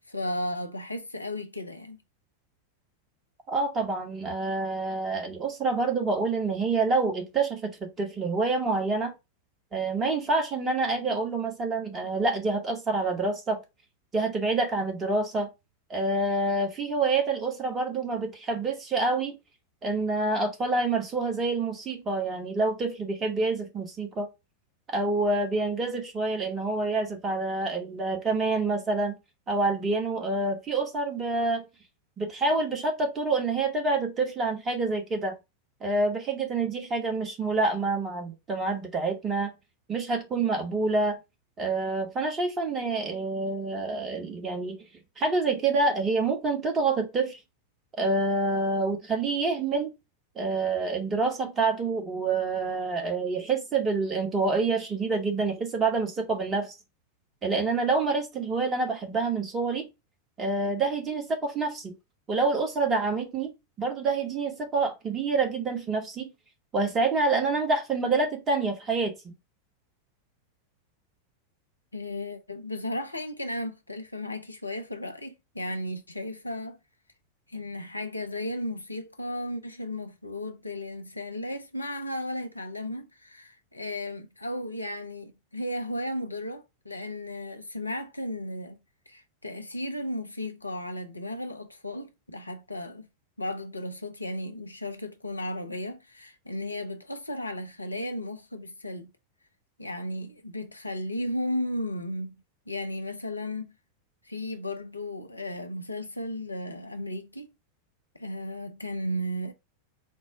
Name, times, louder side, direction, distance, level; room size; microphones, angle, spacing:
voice 1, 0.1-2.0 71.9-76.8 77.5-88.8 89.1-93.1 93.4-99.1 99.8-102.3 102.7-103.7 104.3-107.5 108.1-109.5, left 1 dB, 85° left, 0.6 m, -35 dB
voice 2, 3.5-9.1 9.7-13.6 14.1-15.5 15.9-19.4 19.8-24.3 24.9-29.2 29.5-31.6 32.2-35.3 35.8-39.5 39.9-41.2 41.6-44.8 45.2-47.4 48.0-49.9 50.3-56.8 57.4-59.9 60.4-61.9 62.3-63.5 63.8-66.3 66.7-69.3, right 3 dB, 25° right, 1.2 m, -27 dB
4.4 x 2.1 x 4.6 m
figure-of-eight pair, 90°, 0 cm